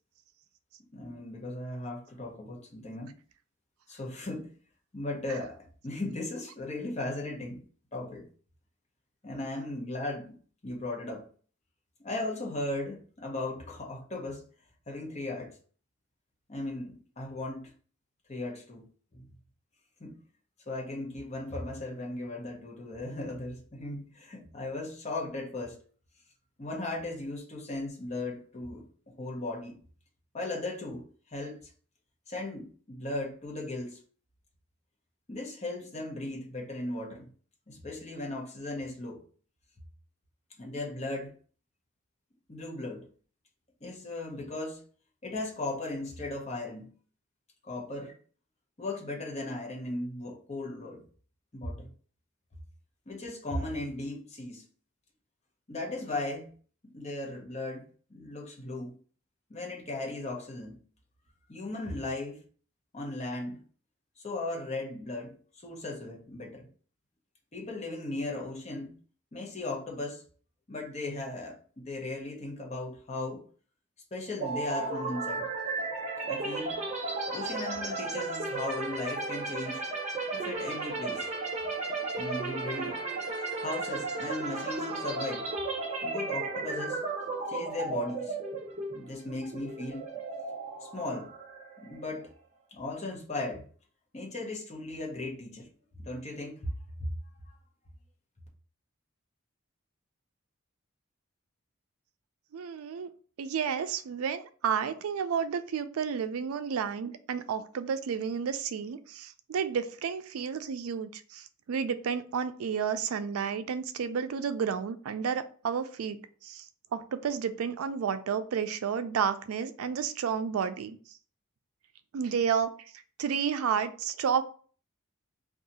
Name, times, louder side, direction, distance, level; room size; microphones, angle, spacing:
voice 1, 0.9-3.2 3.9-4.5 4.9-5.6 5.8-7.6 7.9-8.3 9.2-11.3 12.0-14.4 14.9-15.6 16.5-17.7 18.3-18.9 19.1-19.2 20.0-20.2 20.7-25.8 26.6-28.9 29.2-29.8 30.3-31.1 31.3-31.7 32.3-34.0 35.3-37.3 37.7-39.2 40.6-41.3 42.5-43.1 43.8-44.8 45.2-46.9 47.6-48.2 48.8-51.0 51.5-51.9 53.1-54.6 55.7-56.5 56.8-58.9 59.5-60.8 61.5-62.4 62.9-63.6 64.2-66.7 67.5-69.0 69.3-70.2 70.7-73.5 74.1-75.5 76.2-76.8 77.3-79.8 80.3-81.3 82.2-83.0 83.6-85.5 86.0-87.0 87.5-88.3 88.9-90.1 90.8-91.3 91.8-92.3 92.7-93.6 94.1-95.7 95.9-96.7 97.0-97.1 97.5-97.6, left 2 dB, 30° left, 0.7 m, -37 dB
sound 1, 74.4-92.2, right 3 dB, 30° right, 0.8 m, -34 dB
voice 2, 102.5-103.1 103.4-116.6 116.9-121.0 122.1-122.7 123.2-124.4, right 7 dB, 90° right, 0.4 m, -31 dB
2.7 x 2.4 x 3.9 m
head